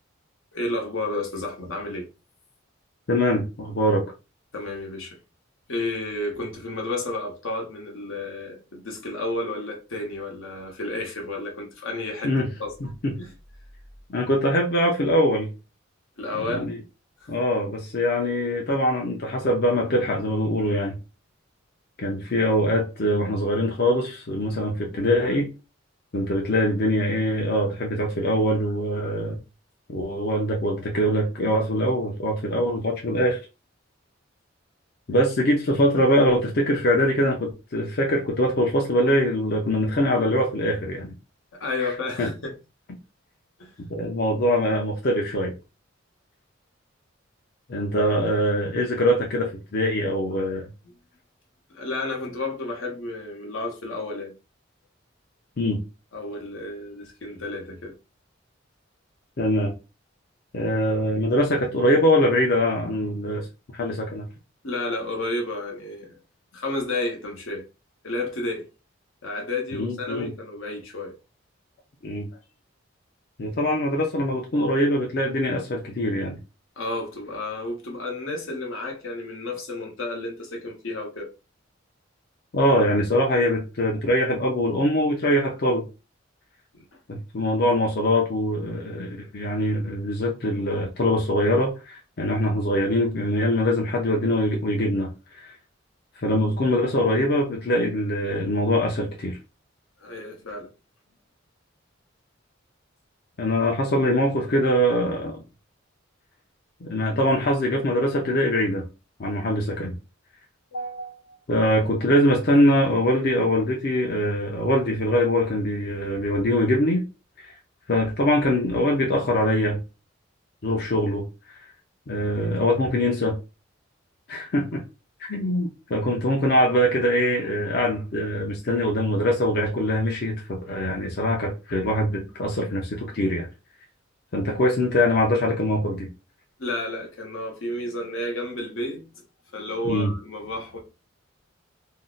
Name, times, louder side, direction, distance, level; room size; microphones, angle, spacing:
voice 1, 0.5-2.1 4.5-5.2 5.7-12.3 12.6-12.7 13.2-13.3 16.2-16.7 17.2-17.3 41.5-42.5 43.6-43.7 51.7-54.3 56.1-57.9 64.6-66.2 66.5-67.6 68.0-68.7 69.2-71.2 76.8-81.3 86.7-87.0 100.0-100.7 110.7-111.4 136.6-139.1 139.5-140.8, left 2 dB, 85° left, 1.0 m, -31 dB
voice 2, 3.1-4.1 12.2-12.5 13.0-13.1 14.1-15.5 16.5-16.8 17.3-21.0 22.0-25.5 26.1-29.4 29.9-33.4 35.1-41.1 41.8-41.9 42.2-42.3 43.8-45.5 47.7-50.7 55.6-55.8 59.4-59.7 60.5-63.5 63.7-64.3 69.7-70.3 72.0-72.3 73.4-76.4 82.5-85.8 87.1-95.1 95.4-95.5 96.2-99.4 103.4-105.4 106.8-108.9 109.2-110.0 111.5-117.1 117.4-117.5 117.9-119.8 120.6-121.2 122.1-123.4 124.3-124.8 125.2-133.5 134.3-136.1 139.8-140.1, equal, 50° left, 0.5 m, -23 dB
2.6 x 2.0 x 3.8 m
head